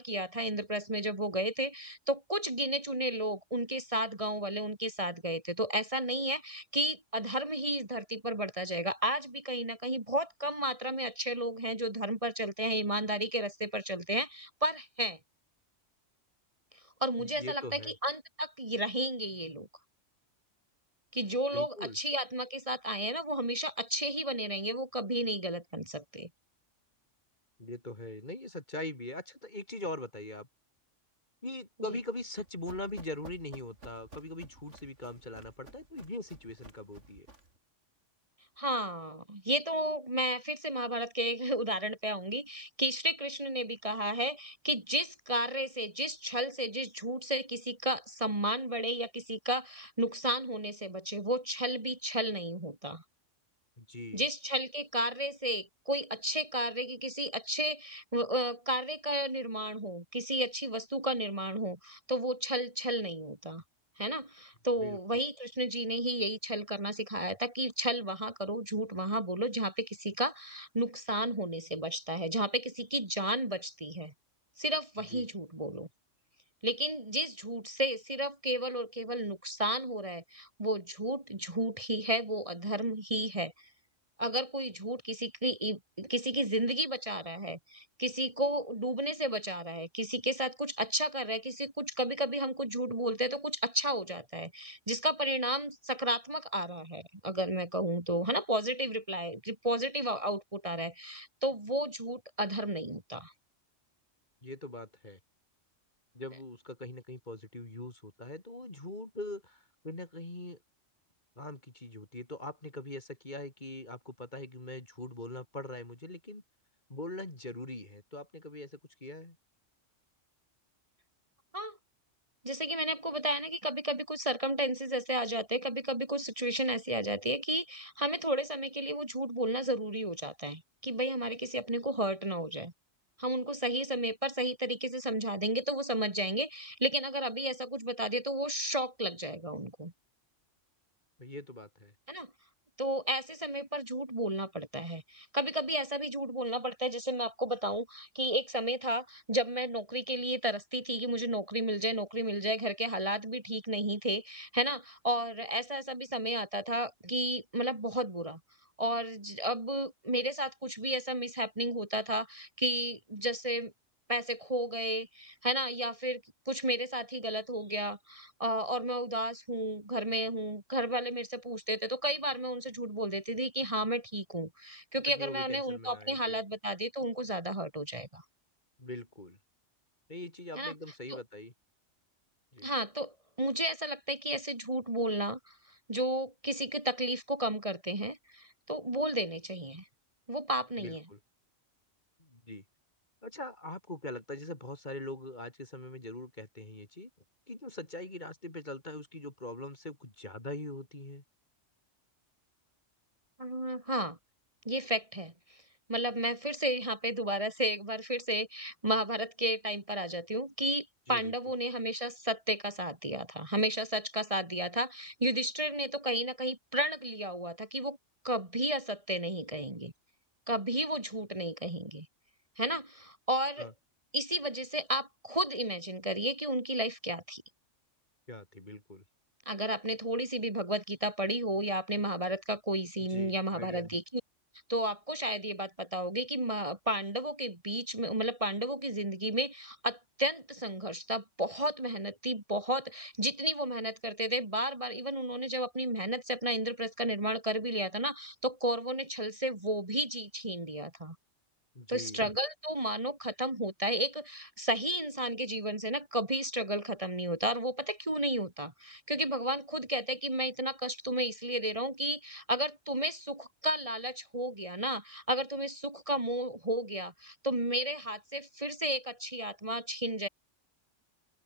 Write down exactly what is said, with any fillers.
किया था इंद्रप्रस्थ में जब वो गए थे, तो कुछ गिने-चुने लोग उनके साथ गाँव वाले उनके साथ गए थे। तो ऐसा नहीं है कि अधर्म ही इस धरती पर बढ़ता जाएगा। आज भी कहीं न कहीं बहुत कम मात्रा में अच्छे लोग हैं जो धर्म पर चलते हैं, ईमानदारी के रास्ते पर चलते हैं, पर हैं। और मुझे ऐसा ये तो लगता है है। कि अंत तक ये रहेंगे ये लोग। कि जो लोग बिल्कुल। अच्छी आत्मा के साथ आए हैं ना, वो हमेशा अच्छे ही बने रहेंगे, वो कभी नहीं गलत बन सकते। ये तो है। नहीं, ये सच्चाई भी है। अच्छा, तो एक चीज़ और बताइए आप कि जी। कभी-कभी सच बोलना भी ज़रूरी नहीं होता, कभी-कभी झूठ से भी काम चलाना पड़ता है, तो ये सिचुएशन कब होती है? हाँ, ये तो मैं फिर से महाभारत के एक उदाहरण पे आऊँगी कि श्री कृष्ण ने भी कहा है कि जिस कार्य से, जिस छल से, जिस झूठ से किसी का सम्मान बढ़े या किसी का नुकसान होने से बचे, वो छल भी छल नहीं होता। जी। जिस छल के कार्य से कोई अच्छे कार्य की किसी अच्छे अ अ, कार्य का निर्माण हो, किसी अच्छी वस्तु का निर्माण हो, तो वो छल छल नहीं होता, है ना? तो बिल्कुल। वही कृष्ण जी ने ही यही छल करना सिखाया था कि छल वहाँ करो, झूठ वहाँ बोलो जहाँ पे किसी का नुकसान होने से बचता है, जहाँ पे किसी की जान बचती है, सिर्फ वहीं जी। झूठ बोलो। लेकिन जिस झूठ से सिर्फ केवल और केवल नुकसान हो रहा है, वो झूठ झूठ ही है, वो अधर्म ही है। अगर कोई झूठ किसी की इ किसी की ज़िंदगी बचा रहा है, किसी को डूबने से बचा रहा है, किसी के साथ कुछ अच्छा कर रहा है, किसी कुछ कभी-कभी हम कुछ झूठ बोलते हैं तो कुछ अच्छा हो जाता है, जिसका परिणाम सकारात्मक आ रहा है, अगर मैं कहूँ तो, है ना? पॉज़िटिव रिप्लाई जो पॉज़िटिव आउटपुट आ रहा है, तो वो झूठ अधर्म नहीं होता। ये तो बात है। जब उसका कहीं न कहीं पॉज़िटिव यूज़ होता है, तो वो झूठ कहीं न कहीं काम की चीज़ होती है। तो आपने कभी ऐसा किया है कि आपको पता है कि मैं झूठ बोलना पड़ रहा है मुझे, लेकिन बोलना ज़रूरी है, तो आपने कभी ऐसा कुछ किया है? हाँ, जैसे कि मैंने आपको बताया ना कि कभी-कभी कुछ सर्कमस्टेंसेस ऐसे आ जाते हैं, कभी-कभी कुछ सिचुएशन ऐसी आ जाती है कि हमें थोड़े समय के लिए वो झूठ बोलना ज़रूरी हो जाता है, कि भई हमारे किसी अपने को हर्ट ना हो जाए। हम उनको सही समय पर सही तरीके से समझा देंगे तो वो समझ जाएँगे, लेकिन अगर अभी ऐसा कुछ बता दिया तो वो शॉक लग जाएगा उनको, ये तो बात है। है ना? तो ऐसे समय पर झूठ बोलना पड़ता है। कभी-कभी ऐसा भी झूठ बोलना पड़ता है जैसे मैं आपको बताऊँ कि एक समय था जब मैं नौकरी के लिए तरसती थी कि मुझे नौकरी मिल जाए नौकरी मिल जाए, घर के हालात भी ठीक नहीं थे, है ना? और ऐसा-ऐसा भी समय आता था कि मतलब बहुत बुरा और ज अब मेरे साथ कुछ भी ऐसा मिसहैपनिंग होता था कि जैसे पैसे खो गए, है ना? या फिर कुछ मेरे साथ ही गलत हो गया अ, और मैं उदास हूँ, घर में हूँ, घर वाले मेरे से पूछते थे, तो कई बार मैं उनसे झूठ बोल देती थी कि हाँ, मैं ठीक हूँ। क्योंकि ताकि अगर वो भी मैंने टेंशन उनको में अपनी आए। जी, हालात बता दी, तो उनको ज़्यादा हर्ट हो जाएगा, बिल्कुल। नहीं, ये चीज़ है आपने ना? एकदम सही तो बताई। जी। हाँ, तो मुझे ऐसा लगता है कि ऐसे झूठ बोलना, जो किसी की तकलीफ को कम करते हैं, तो बोल देने चाहिए। वो पाप नहीं है। बिल्कुल। जी। अच्छा, आपको क्या लगता है जैसे बहुत सारे लोग आज के समय में ज़रूर कहते हैं ये चीज़ कि जो सच्चाई के रास्ते पे चलता है उसकी जो प्रॉब्लम्स है वो कुछ ज़्यादा ही होती हैं। अ, हाँ, ये फैक्ट है। मतलब मैं फिर से यहाँ पे दोबारा से एक बार फिर से महाभारत के टाइम पर आ जाती हूँ कि जी, बिल्कुल। पांडवों ने हमेशा सत्य का साथ दिया था, हमेशा सच का साथ दिया था। युधिष्ठिर ने तो कहीं न कहीं प्रण लिया हुआ था कि वो कभी असत्य नहीं कहेंगे, कभी वो झूठ नहीं कहेंगे, है ना? और हाँ, इसी वजह से आप खुद इमेजिन करिए कि उनकी लाइफ क्या थी। क्या थी? बिल्कुल। अगर आपने थोड़ी-सी भी भगवत गीता पढ़ी हो या आपने महाभारत का कोई जी, सीन या महाभारत आइडिया है। देखी, तो आपको शायद ये बात पता होगी कि म पांडवों के बीच में मतलब पांडवों की ज़िंदगी में अत्यंत संघर्ष था, बहुत मेहनत थी, बहुत जितनी वो मेहनत करते थे, बार-बार इवन उन्होंने जब अपनी मेहनत से अपना इंद्रप्रस्थ का निर्माण कर भी लिया था ना, तो कौरवों ने छल से वो भी जी छीन लिया था। तो जी, स्ट्रगल तो मानो खत्म होता है। एक सही इंसान के जीवन से ना कभी स्ट्रगल खत्म नहीं होता और वो पता है क्यों नहीं होता? क्योंकि भगवान खुद कहते हैं कि मैं इतना कष्ट तुम्हें इसलिए दे रहा हूँ कि अगर तुम्हें सुख का लालच हो गया ना, अगर तुम्हें सुख का मोह हो गया, तो मेरे हाथ से फिर से एक अच्छी आत्मा छिन जाए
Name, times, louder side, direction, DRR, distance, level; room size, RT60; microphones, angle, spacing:
voice 1, 0.0-15.2 17.0-19.7 21.1-26.3 38.6-53.0 54.1-63.6 64.0-74.1 74.6-75.9 76.6-83.5 84.2-103.3 121.5-121.8 122.4-132.7 133.2-139.9 142.1-142.3 142.8-158.4 158.8-163.7 164.1-178.2 180.6-180.7 181.1-181.2 182.6-185.4 185.9-189.8 190.3-191.0 203.4-204.2 204.7-205.3 205.9-218.0 218.2-219.9 220.5-222.1 222.6-223.7 224.1-227.4 229.5-234.2 234.7-251.2 251.9-270.3, right 1 dB, 25° right, 2.6 m, -33 dB
voice 2, 17.2-17.9 21.5-22.0 27.6-30.5 31.4-37.3 53.8-54.2 64.8-65.0 75.1-75.3 104.4-105.2 106.1-110.6 111.4-116.4 116.9-119.4 141.2-141.9 175.2-176.4 178.8-179.4 180.1-181.5 182.5-182.7 190.8-191.2 192.2-192.6 193.2-197.1 197.5-201.2 211.1-211.3 223.6-223.7 228.3-229.0 233.1-234.0 251.8-252.3, left 2 dB, 35° left, 3.6 m, -42 dB
Run, 32.0-37.6, right 2 dB, 70° right, 4.7 m, -54 dB
open air
omnidirectional pair, 1.3 m